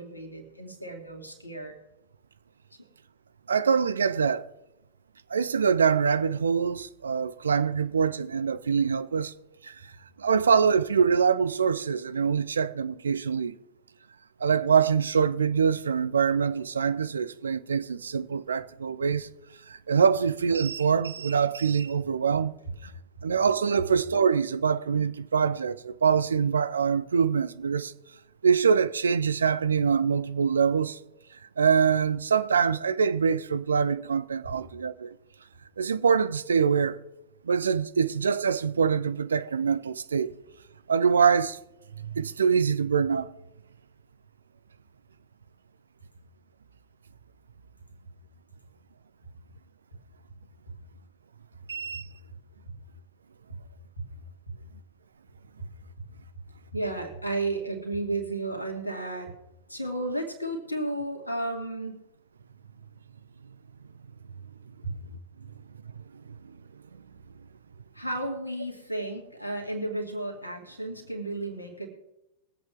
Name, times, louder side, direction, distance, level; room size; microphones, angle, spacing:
voice 1, 0.0-1.7 51.9-52.0 53.5-53.6 54.0-54.1 54.5-54.6 56.7-59.3 59.7-62.0 64.8-65.0 67.9-71.9, right 2 dB, 85° left, 2.4 m, -33 dB
voice 2, 3.5-4.5 5.3-9.3 9.6-9.9 10.2-13.5 14.4-19.3 19.7-22.5 22.8-22.9 23.2-27.9 28.4-31.0 31.6-35.1 35.8-37.0 37.4-40.3 40.9-41.6 42.0-43.3 51.7-52.0 66.4-66.6, right 6 dB, 70° right, 0.5 m, -24 dB
22.0 x 8.1 x 3.7 m
figure-of-eight pair, 90°, 0 cm